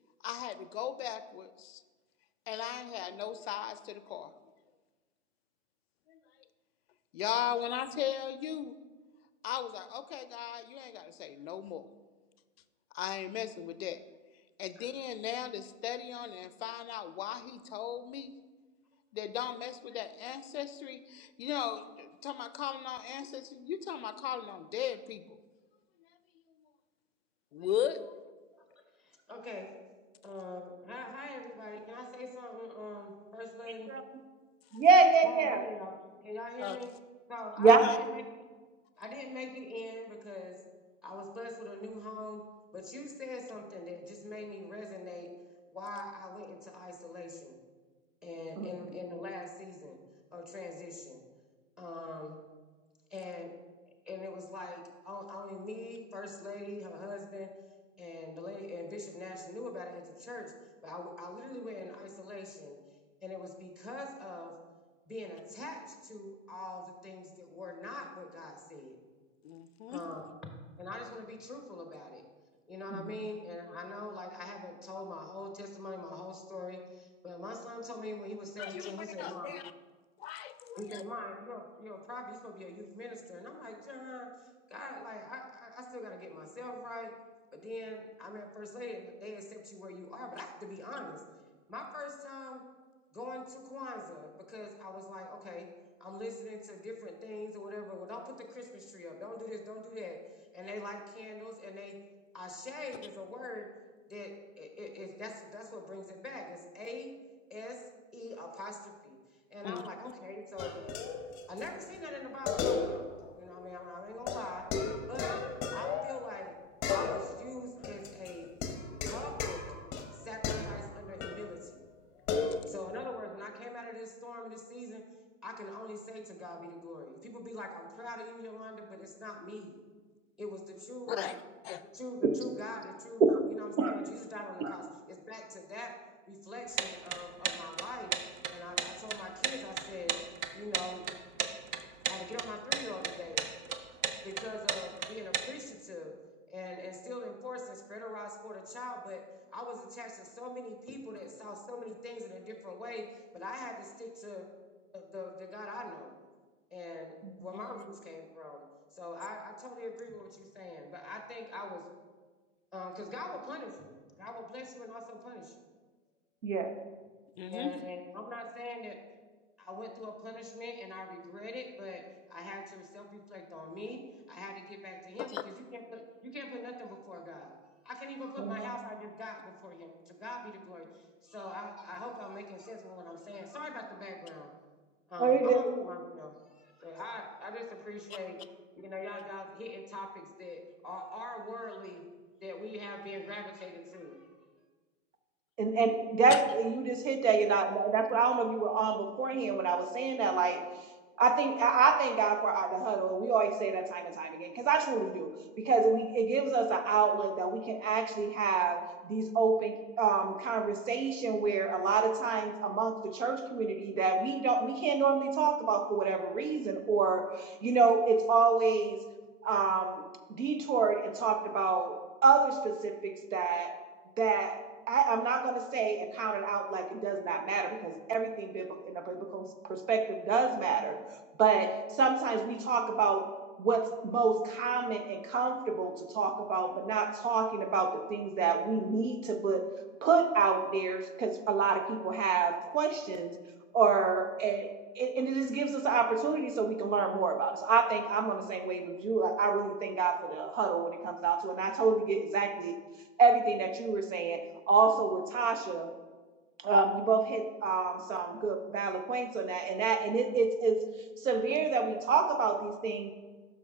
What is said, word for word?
I had to go backwards, and I had no sides to the car. Y'all, when I tell you, I was like, okay, God, you ain't got to say no more. I ain't messing with that. And then now to study on it and find out why he told me that don't mess with that ancestry. You know, talking about calling on ancestry, you talking about calling on dead people. What? Okay. Um, hi, hi everybody. Can I say something, um, First Lady? Yeah, yeah, yeah. Can y'all hear me? So yeah. I didn't, make, I didn't make it in because I was blessed with a new home, but you said something that just made me resonate why I went into isolation and in, in the last season of transition. Um, and and it was like only me, First Lady, her husband, and the lady and Bishop Nash knew about it at the church, but I, I literally went in isolation, and it was because of being attached to all the things that were not what God said. Mm-hmm. Um, and I just want to be truthful about it. You know what I mean? And I know, like, I haven't told my whole testimony, my whole story, but my son told me when he was seventeen, he said, Mom, he said, Mom, you're, you're a prophet, you're supposed to be a youth minister. And I'm like, John, God, like, I, I still got to get myself right. But then I met First Lady, and they accept you where you are. But I have to be honest. My first time going to Kwanzaa, because I was like, okay, I'm listening to different things or whatever. Well, don't put the Christmas tree up. Don't do this. Don't do that. And they light candles, and they, ashe is a word that it, it, it, that's, that's what brings it back. It's A S E apostrophe. And I'm like, okay, so I never seen that in the Bible. You know what I mean? I ain't gonna lie. But I feel like I was used as a public sacrifice under humility. So in other words, when I came out of this storm this season, I can only say to God be the glory. People be like, I'm proud of you, Yolanda, but it's not me. It was the true, like, the true, the true God, the true, you know what I'm saying? Jesus died on the cross. It's back to that reflection of, of my life. And I, I told my kids, I said, you know, I had to get on my three-year-old today because of being appreciative and, and still enforcing spread around sport a child. But I was attached to so many people that saw so many things in a different way. But I had to stick to the, the, the God I know and where my roots came from. So I, I totally agree with what you're saying. But I think I was, because um, God will punish you. God will bless you and also punish you. Yeah. Mm-hmm. And, and I'm not saying that I went through a punishment and I regret it, but I had to self-reflect on me. I had to get back to Him because you can't put you can't put nothing before God. I can't even put my house I just got before Him. To God be the glory. So I, I hope I'm making sense of what I'm saying. Sorry about the background. Um, oh, you know, but I I just appreciate you know y'all y'all hitting topics that are, are worldly that we have been gravitated to. And and that you just hit that, you know, that's what I don't know if you were on beforehand when I was saying that. Like, I think I thank God for our, the huddle. We always say that time and time again because I truly do. Because we it gives us an outlet that we can actually have these open um, conversation where a lot of times amongst the church community that we don't we can't normally talk about for whatever reason, or you know it's always um, detoured and talked about other specifics that that. I, I'm not going to say and count it out like it does not matter because everything biblical, in a biblical perspective does matter. But sometimes we talk about what's most common and comfortable to talk about, but not talking about the things that we need to put, put out there because a lot of people have questions or and, and it just gives us an opportunity so we can learn more about it. So I think I'm on the same wave with you. Like, I really thank God for the huddle when it comes down to it. And I totally get exactly everything that you were saying. Also with Tasha, um, you both hit um, some good valid points on that. And that and it, it's, it's severe that we talk about these things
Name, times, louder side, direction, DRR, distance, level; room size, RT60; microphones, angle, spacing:
voice 1, 0.2-1.8 2.5-4.3 6.1-6.2 7.1-8.8 9.4-11.9 12.9-14.0 14.6-18.3 19.1-25.2 26.6-26.7 27.5-28.1 34.7-34.8 36.6-36.8 37.6-38.0 48.4-48.5 69.4-70.0 78.6-79.6 80.2-81.0 109.6-109.8 122.4-122.5 131.1-131.4 131.6-131.8 157.5-157.6 167.4-167.7 175.2-175.4 196.3-196.4, left 11 dB, 50° left, 13 dB, 0.5 m, -37 dB
voice 2, 28.5-29.7 30.2-33.9 35.2-35.9 36.2-36.9 37.3-38.4 39.0-40.6 41.0-42.4 42.7-45.3 45.7-47.6 48.2-50.0 50.3-51.2 51.8-52.4 53.1-53.5 54.0-57.5 58.0-60.5 60.8-62.8 63.2-64.5 65.1-69.0 69.9-70.3 70.8-72.2 72.7-79.5 80.8-87.1 87.5-91.2 91.7-92.7 93.1-95.7 96.0-102.0 102.3-103.7 104.1-107.1 107.5-107.8 108.1-109.2 109.5-110.7 111.5-114.7 115.1-115.4 115.7-116.6 116.9-118.5 119.0-119.6 120.2-121.8 122.7-125.0 125.4-129.7 130.4-131.4 131.8-133.2 133.5-135.9 136.3-138.1 138.5-140.1 140.5-141.0 142.1-143.8 144.2-146.1 146.5-149.2 149.5-154.5 154.9-156.1 156.7-158.6 158.9-161.9 162.7-165.5 167.4-169.0 169.6-172.0 172.3-177.5 177.8-184.5 185.1-192.0 192.4-194.3, left 2 dB, ahead, 3 dB, 1.0 m, -44 dB
voice 3, 34.7-35.6 37.6-37.8 48.6-48.7 72.9-73.1 132.2-132.3 133.2-133.4 133.8-133.9 134.6-134.7 166.4-166.7 178.4-178.7 185.2-185.7 195.6-200.6 201.2-205.3 205.6-219.0 219.4-220.0 220.3-222.0 222.2-223.8 224.2-224.6 224.9-231.0 231.4-233.3 233.6-239.7 240.0-243.3 243.7-252.7 253.2-255.9 256.6-260.8 261.2-263.1, right 5 dB, 75° right, 8 dB, 0.9 m, -28 dB
sound 1, 110.6-111.7 111.9-112.0 112.5-113.3 113.5-113.6 114.3-116.5 116.8-117.5 117.8-121.5 122.3-122.6, left 5 dB, 25° left, 0.8 m, -35 dB
sound 2, 136.7-145.4, right 7 dB, 45° right, 0.6 m, -34 dB
12.0 x 6.1 x 2.4 m, 1.3 s
hypercardioid pair, 130°, 39 cm